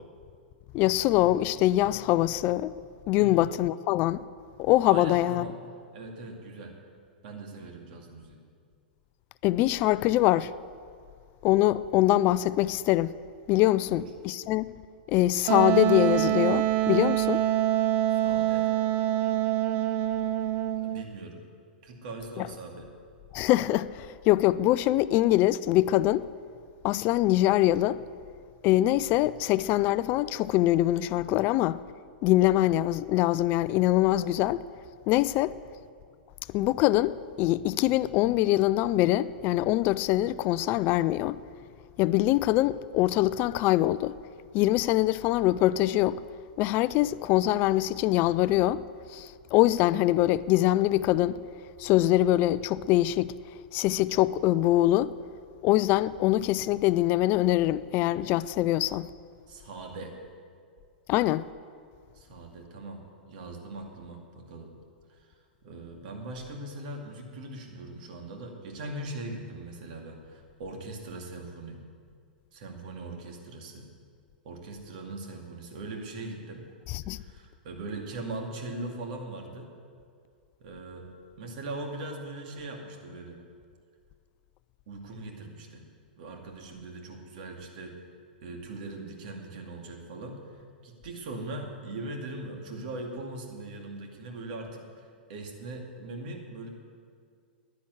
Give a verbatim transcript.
Ya slow, işte yaz havası, gün batımı falan. O havada Aynen yani. aynen. Evet evet güzel. Ben de severim caz müziği. E, bir şarkıcı var. Onu ondan bahsetmek isterim. Biliyor musun? İsmi e, Sade diye yazılıyor. Biliyor musun? Sade. Bilmiyorum. Türk kahvesi var Ya, sade. yok yok, bu şimdi İngiliz bir kadın. Aslen Nijeryalı. E, neyse seksenlerde falan çok ünlüydü bunun şarkıları ama dinlemen yaz- lazım yani inanılmaz güzel. Neyse bu kadın iki bin on bir yılından beri yani on dört senedir konser vermiyor. Ya bildiğin kadın ortalıktan kayboldu. yirmi senedir falan röportajı yok. Ve herkes konser vermesi için yalvarıyor. O yüzden hani böyle gizemli bir kadın. Sözleri böyle çok değişik. Sesi çok e, buğulu. O yüzden onu kesinlikle dinlemeni öneririm eğer caz seviyorsan. Sade. Aynen. Sade tamam. Yazdım aklıma bakalım. Ee, ben başka mesela müzik türü düşünüyorum şu anda da. Geçen gün şeye gittim mesela ben. Orkestra senfoni. Senfoni orkestrası. Orkestranın senfonisi. Öyle bir şeye gittim. Ve böyle keman, cello falan vardı. Ee, Mesela o biraz böyle şey yapmıştı beni. Uykumu getirmişti. Ve arkadaşım dedi çok güzel işte e, tüylerin diken diken olacak falan. Gittik sonra yemin ederim çocuğa ayıp olmasın diye yanımdakine böyle artık esnememi böyle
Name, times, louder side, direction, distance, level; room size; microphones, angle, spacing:
voice 1, 0.7-2.7 3.1-4.2 4.6-5.5 9.4-10.5 11.4-13.1 13.5-14.7 15.1-17.4 22.4-22.5 23.3-26.2 26.8-28.0 28.6-31.8 32.2-34.6 35.1-35.5 36.5-41.4 42.0-44.2 44.5-46.2 46.6-48.8 49.1-51.4 51.8-53.3 53.7-55.1 55.6-59.1 61.1-61.5 76.9-77.2, left 15 dB, 40° left, 0.4 m, -24 dB
voice 2, 3.2-3.5 4.9-5.6 5.9-6.7 7.2-8.4 13.8-14.0 18.1-18.7 20.8-21.4 21.8-22.9 59.5-60.2 62.1-64.7 65.1-71.8 72.5-73.9 74.4-76.6 77.0-79.7 80.6-81.1 81.4-83.4 84.9-85.9 86.2-88.0 88.4-96.7, right 2 dB, 55° right, 2.3 m, -40 dB
Wind instrument woodwind instrument, 15.5-21.0, right 13 dB, 40° right, 0.5 m, -25 dB
10.5 x 10.5 x 8.0 m
figure-of-eight pair, 105°, 5 cm